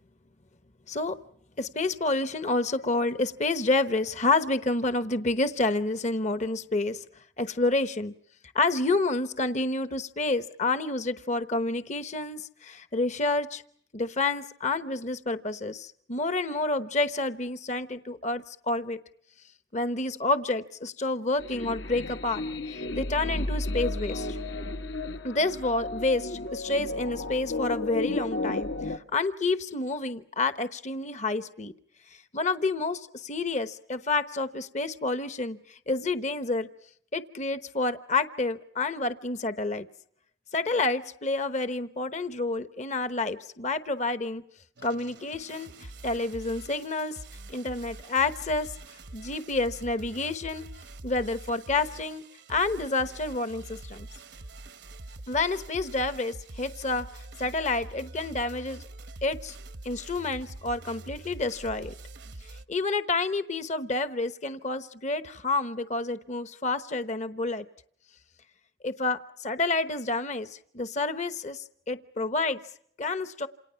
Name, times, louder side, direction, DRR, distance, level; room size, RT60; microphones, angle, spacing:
voice 1, 0.9-1.2 1.6-7.0 7.4-8.1 8.5-13.6 13.9-19.0 19.7-24.4 25.2-31.7 32.1-36.7 37.1-39.9 40.5-44.4 44.8-47.2 47.5-50.7 51.0-52.2 52.5-54.1 55.3-58.8 59.2-59.6 59.8-61.9 62.4-67.6 68.8-72.6 73.0-73.5, left 3 dB, 40° left, 11 dB, 1.0 m, -29 dB
sound 1, 21.4-29.0, left 2 dB, 75° left, 1.4 m, -33 dB
sound 2, 44.8-62.7, right 2 dB, 65° right, 0.9 m, -45 dB
28.0 x 28.0 x 5.7 m, 0.66 s
head